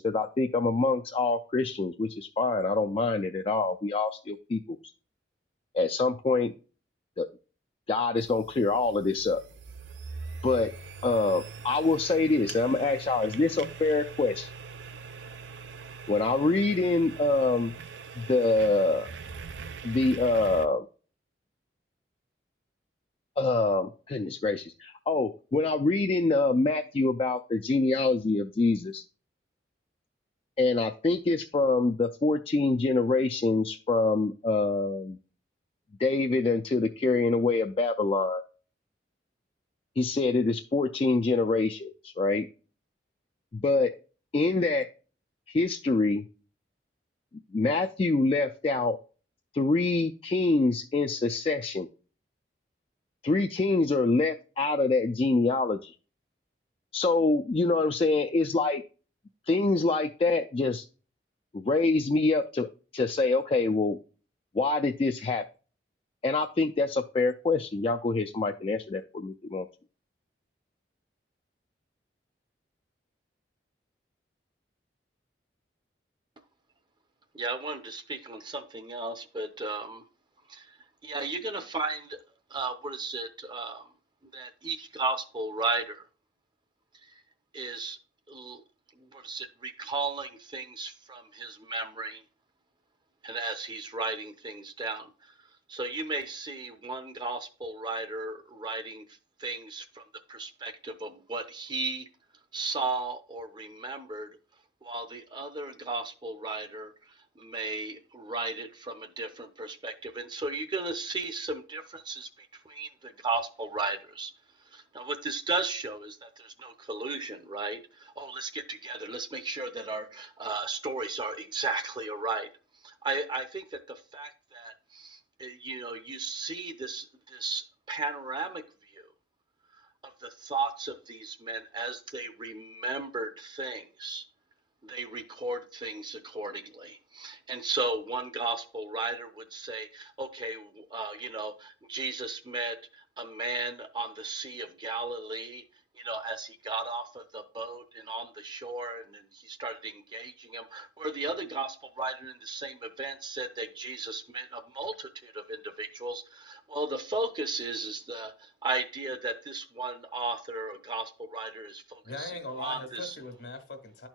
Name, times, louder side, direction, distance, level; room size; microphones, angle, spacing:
voice 1, 0.0-4.8 5.7-6.5 7.2-7.3 7.9-9.4 10.4-10.7 11.0-14.5 16.1-17.7 18.2-19.1 19.8-20.8 23.4-29.0 30.6-35.2 36.0-38.4 40.0-42.5 43.5-44.0 44.3-44.9 45.5-46.2 47.5-49.0 49.5-51.9 53.2-55.9 56.9-58.8 59.5-60.8 61.5-62.7 62.9-64.0 64.5-65.5 66.2-69.7, left 3 dB, 30° left, 0.3 m, -25 dB
sound 1, 8.2-20.7, right 4 dB, 85° right, 0.5 m, -43 dB
voice 2, 77.3-80.0 80.5-80.8 81.0-82.2 82.5-83.9 84.3-86.0 87.0-87.1 87.5-88.0 88.3-88.6 89.0-92.2 93.2-95.3 95.7-102.1 102.5-104.4 104.8-114.3 114.7-122.5 122.8-127.6 127.9-128.6 128.9-129.1 130.0-134.2 134.8-145.6 146.0-163.2, right 3 dB, 25° right, 0.6 m, -35 dB
voice 3, 162.0-164.1, left 2 dB, 75° left, 1.5 m, -39 dB
12.0 x 4.4 x 2.3 m
head